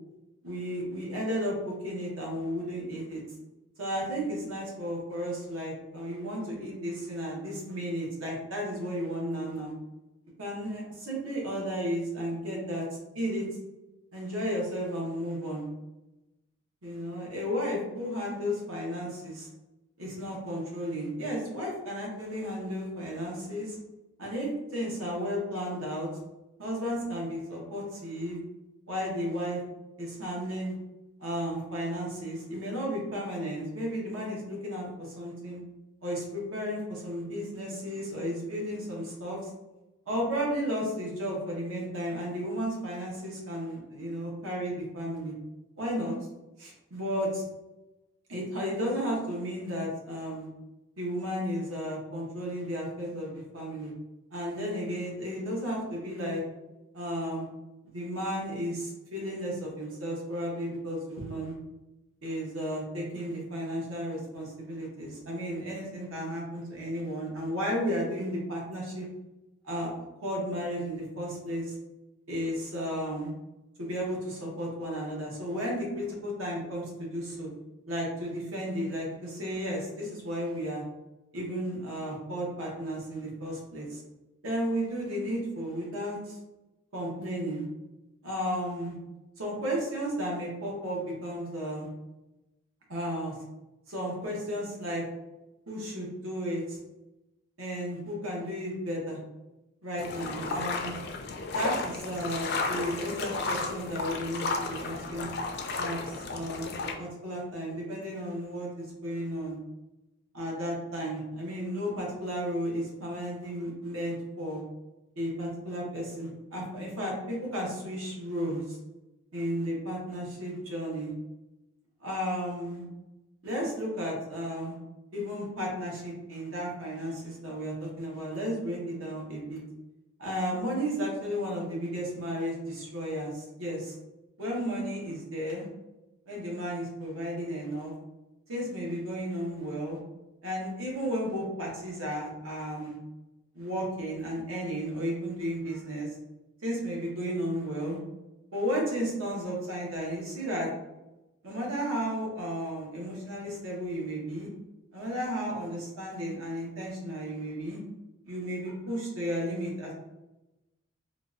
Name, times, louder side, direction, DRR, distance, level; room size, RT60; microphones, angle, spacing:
voice 1, 0.4-3.2 3.8-9.7 10.4-12.9 13.1-13.5 14.1-15.7 16.8-19.5 20.0-23.8 24.2-26.1 26.6-28.4 28.9-29.6 30.0-30.8 31.2-35.6 36.0-39.5 40.1-45.3 45.8-46.2 46.6-47.4 48.3-50.5 51.0-53.9 54.3-56.4 56.9-57.5 57.9-61.5 62.2-69.1 69.6-69.9 70.2-71.8 72.3-73.3 73.8-77.5 77.9-80.8 81.3-84.0 84.4-86.4 86.9-87.7 88.2-89.0 89.4-91.9 92.9-93.3 93.9-95.0 95.7-96.8 97.6-99.2 99.8-100.9 101.5-105.3 105.8-109.6 110.3-114.6 115.2-118.8 119.3-121.1 122.0-122.9 123.4-124.8 125.1-129.6 130.2-133.9 134.4-135.7 136.3-137.9 138.5-140.0 140.4-143.0 143.5-146.1 146.6-148.0 148.5-150.7 151.4-154.5 154.9-157.8 158.2-159.9, equal, 80° right, -2 dB, 1.0 m, -33 dB
sound 1, 100.0-106.9, left 3 dB, 50° left, 0.3 m, -33 dB
3.8 x 2.4 x 2.4 m, 0.98 s
head